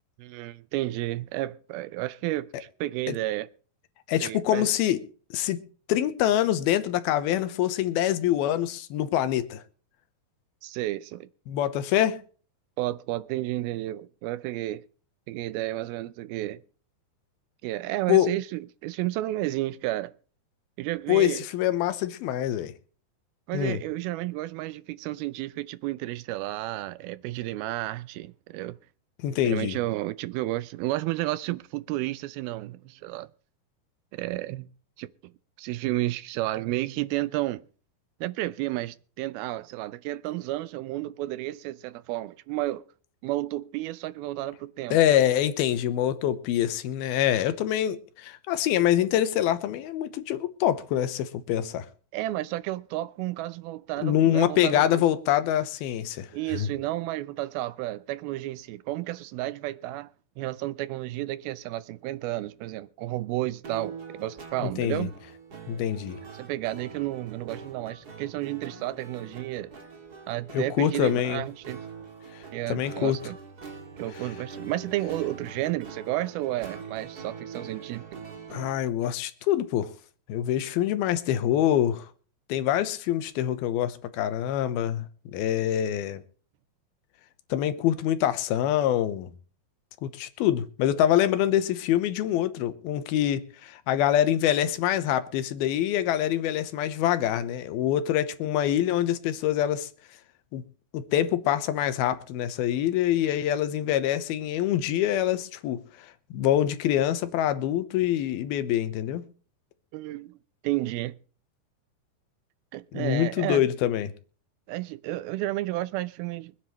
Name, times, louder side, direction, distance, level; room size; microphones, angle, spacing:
voice 1, 0.2-3.5 4.2-4.7 10.6-11.3 12.8-14.8 15.3-16.6 17.6-20.1 20.8-21.4 23.5-28.8 29.4-33.3 34.1-34.7 35.0-35.1 35.6-37.6 38.2-42.8 43.2-45.0 52.1-55.0 56.3-60.1 60.4-65.1 66.3-69.7 70.3-71.8 72.5-73.3 74.0-78.2 109.9-110.4 110.6-111.2 112.7-113.6 114.7-116.5, right 16 dB, 90° right, 2.6 m, -32 dB
voice 2, 4.1-5.0 5.3-5.6 5.9-9.6 11.5-12.2 18.1-18.3 21.1-22.7 23.5-23.8 29.2-29.8 44.9-51.9 54.0-56.3 56.5-56.7 64.8-65.1 65.7-66.2 70.5-71.4 72.7-73.2 78.5-79.9 80.3-82.1 82.5-85.1 85.3-86.2 87.5-89.3 90.0-99.9 100.5-100.6 100.9-105.8 106.3-109.3 112.9-114.1, left 11 dB, 90° left, 2.9 m, -25 dB
sound 1, 63.6-78.9, right 5 dB, 35° right, 2.0 m, -43 dB
24.5 x 9.7 x 3.1 m
omnidirectional pair, 4.2 m